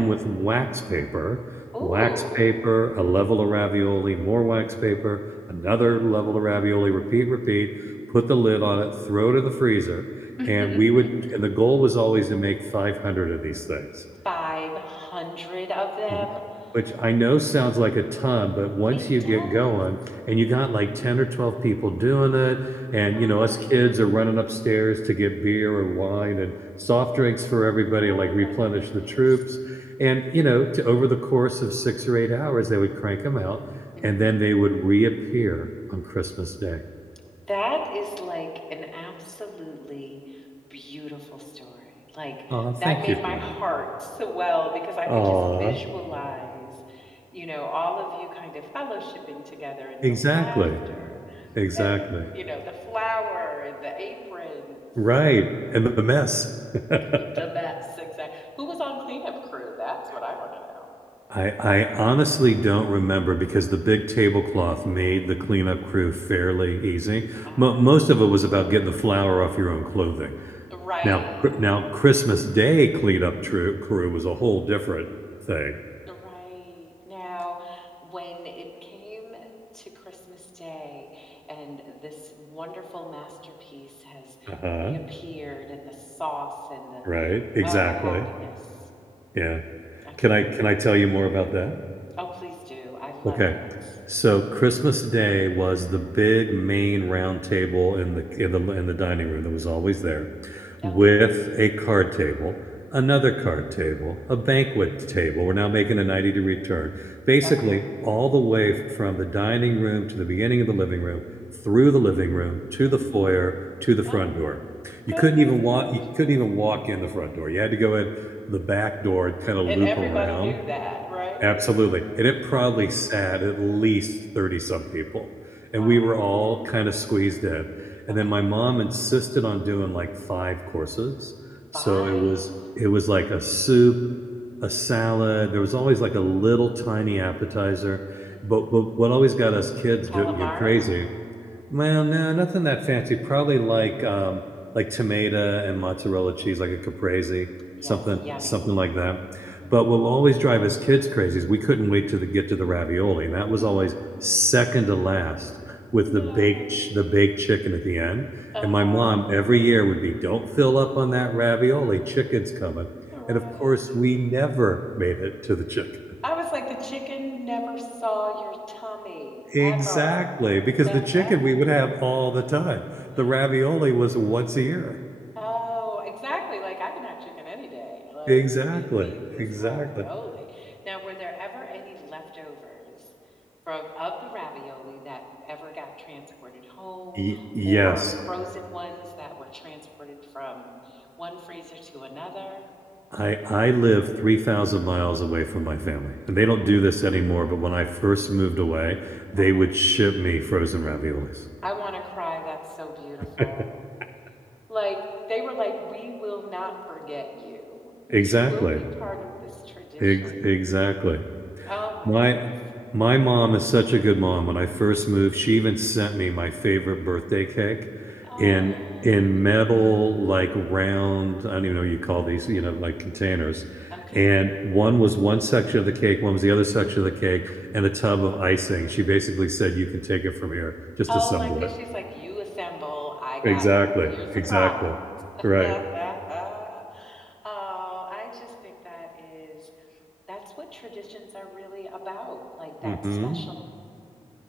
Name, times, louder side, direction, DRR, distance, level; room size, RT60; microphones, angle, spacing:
voice 1, 0.0-2.1 2.3-5.2 5.5-14.0 16.7-26.5 26.8-36.8 42.5-43.0 45.1-45.8 50.0-50.8 51.6-52.2 55.0-56.5 56.7-57.0 61.3-70.6 71.0-71.2 71.5-75.1 75.5-75.8 84.5-85.0 87.0-88.3 89.3-89.6 89.9-91.8 93.2-93.5 94.1-102.5 102.9-111.2 111.6-113.5 113.8-114.6 114.8-120.5 121.4-132.5 132.8-134.0 134.6-141.1 141.7-144.4 144.7-147.5 147.8-153.9 154.2-162.9 163.3-165.9 169.5-175.0 178.3-179.1 179.4-180.1 187.1-188.1 193.1-201.5 203.4-203.5 208.1-208.8 210.0-211.2 211.6-211.7 212.1-212.4 212.9-218.8 219.0-231.6 233.4-234.9 235.4-235.7 242.8-243.4, right 2 dB, 20° right, 7 dB, 0.4 m, -22 dB
voice 2, 1.7-2.4 10.4-11.3 14.2-16.9 18.9-19.7 23.1-23.7 28.0-29.2 33.9-34.6 37.5-50.6 50.9-51.5 51.7-52.1 52.3-55.0 57.3-60.9 67.4-68.1 68.5-68.9 70.7-71.4 76.1-87.0 87.6-88.5 90.0-90.8 92.2-93.7 100.8-101.0 103.1-103.5 107.4-107.8 112.8-113.3 114.0-114.3 115.1-116.0 119.7-121.7 122.5-122.9 125.7-126.2 128.1-128.5 131.7-132.4 138.3-139.0 140.1-140.8 147.8-148.6 149.6-149.9 153.6-153.7 156.0-156.7 158.5-159.2 163.1-164.1 166.2-170.2 170.8-171.4 173.2-173.3 175.3-183.0 183.7-192.6 196.4-196.7 197.0-197.1 199.4-199.6 201.6-203.8 204.7-207.8 208.1-210.5 211.6-212.5 218.2-219.1 223.9-224.3 231.1-233.7 234.1-234.9 235.3-239.6 240.3-243.5, equal, 5° left, -1 dB, 1.7 m, -34 dB
17.0 x 9.8 x 2.5 m, 2.6 s
cardioid pair, 40°, 13 cm